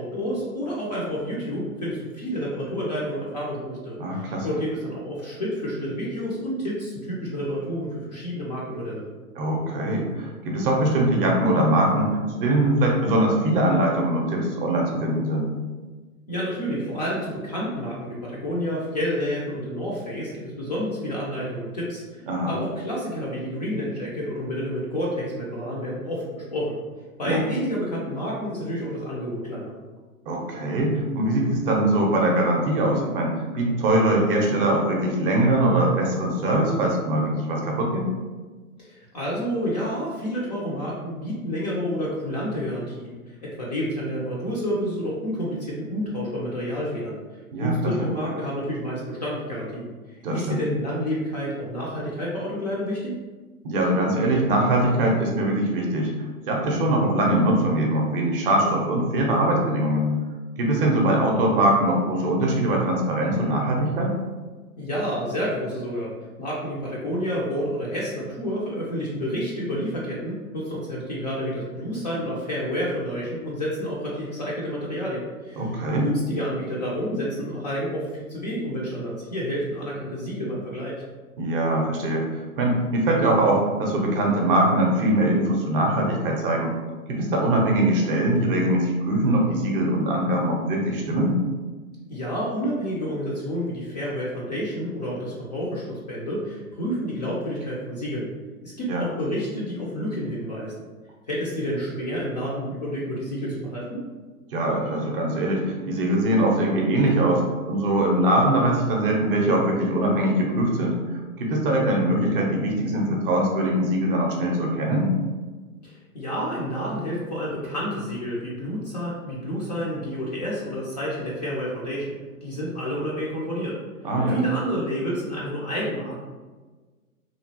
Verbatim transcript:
Autos oder auch einfach auf YouTube findest du viele Reparaturanleitungen und Erfahrungsberichte. Ah, klasse. Dort gibt es dann auch oft Schritt-für-Schritt-Videos und Tipps zu typischen Reparaturen für verschiedene Markenmodelle. Okay. Gibt es auch bestimmte Jacken oder Marken, zu denen vielleicht besonders viele Anleitungen und Tipps online zu finden sind? Ja, natürlich. Vor allem zu bekannten Marken wie Patagonia, Fjällräven und The North Face gibt es besonders viele Anleitungen und Tipps. Aber Aha, auch Klassiker wie die Greenland Jacket oder Modelle mit Gore-Tex-Membran werden oft besprochen. Bei ja. weniger bekannten Marken ist natürlich auch das Angebot kleiner. Okay. Und wie sieht es dann so bei der Garantie aus? Ich meine, bieten teure Hersteller auch wirklich längeren oder besseren Service, falls mal wirklich was kaputt geht? Also ja, viele teure Marken bieten längere oder kulante Garantien, etwa lebenslange Reparaturservices oder auch unkomplizierten Umtausch bei Materialfehlern. Ja, Günstigere klasse. Marken haben natürlich meist Bestandgarantien. Das Ist dir stimmt. denn Langlebigkeit und Nachhaltigkeit bei Autokleidung wichtig? Ja, also ganz ehrlich, Nachhaltigkeit ist mir wirklich wichtig. Ich achte schon auf lange Nutzung eben, auf wenig Schadstoffe und faire Arbeitsbedingungen. Gibt es denn so bei Outdoor-Marken noch große Unterschiede bei Transparenz und Nachhaltigkeit? Ja, sehr große sogar. Marken wie Patagonia, Rode oder Hess Natur veröffentlichen Berichte über Lieferketten, nutzen auch Zertifikate wie das Blue Sign oder Fair Wear Foundation und setzen auf recycelte Materialien. Okay. Günstige Anbieter darum setzen allerdings oft viel zu wenig Umweltstandards. Hier helfen anerkannte Siegel beim Vergleich. Ja, verstehe. Ich meine, mir fällt ja auch auf, dass so bekannte Marken dann viel mehr Infos zur Nachhaltigkeit zeigen. Gibt es da unabhängige Stellen, die regelmäßig prüfen, ob die Siegel und Angaben auch wirklich stimmen? Ja, unabhängige Organisationen wie die Fairware Foundation oder auch das Verbraucherschutzbände prüfen die Glaubwürdigkeit von Siegeln. Es gibt Ja. auch Berichte, die auf Lücken hinweisen. Fällt es dir denn schwer, im Laden einen Überblick über die Siegel zu behalten? Ja, also ganz ehrlich, die Segel sehen oft irgendwie ähnlich aus. Und so im Laden, da weiß ich dann selten, welche auch wirklich unabhängig geprüft sind. Gibt es da irgendeine Möglichkeit, die wichtigsten vertrauenswürdigen Siegel dann auch schnell zu erkennen? Ja, im Laden helfen vor allem bekannte Siegel wie Blue, Zi- wie Blue Sign, G O T S oder das Zeichen der Fairware Foundation. Die sind alle unabhängig kontrolliert. Ah ja. Viele andere Labels sind einfach nur Eigenmarken.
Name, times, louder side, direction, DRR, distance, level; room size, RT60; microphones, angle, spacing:
voice 1, 0.0-9.0 16.3-26.7 27.2-29.7 38.8-53.1 64.8-66.1 66.4-75.8 76.0-80.9 92.1-98.3 98.6-100.7 101.3-104.0 115.8-122.1 122.4-123.8 124.3-126.2, equal, 30° left, -5 dB, 0.4 m, -29 dB
voice 2, 4.0-4.5 9.4-15.5 22.3-22.5 27.2-27.4 30.3-38.1 47.5-48.1 50.2-50.6 53.6-56.1 56.5-60.1 60.6-64.1 75.6-76.1 81.4-86.7 87.1-91.4 98.9-99.0 104.5-115.1 124.0-124.4, right 1 dB, 40° right, 0 dB, 0.6 m, -22 dB
2.9 x 2.2 x 2.7 m, 1.3 s
hypercardioid pair, 125°, 44 cm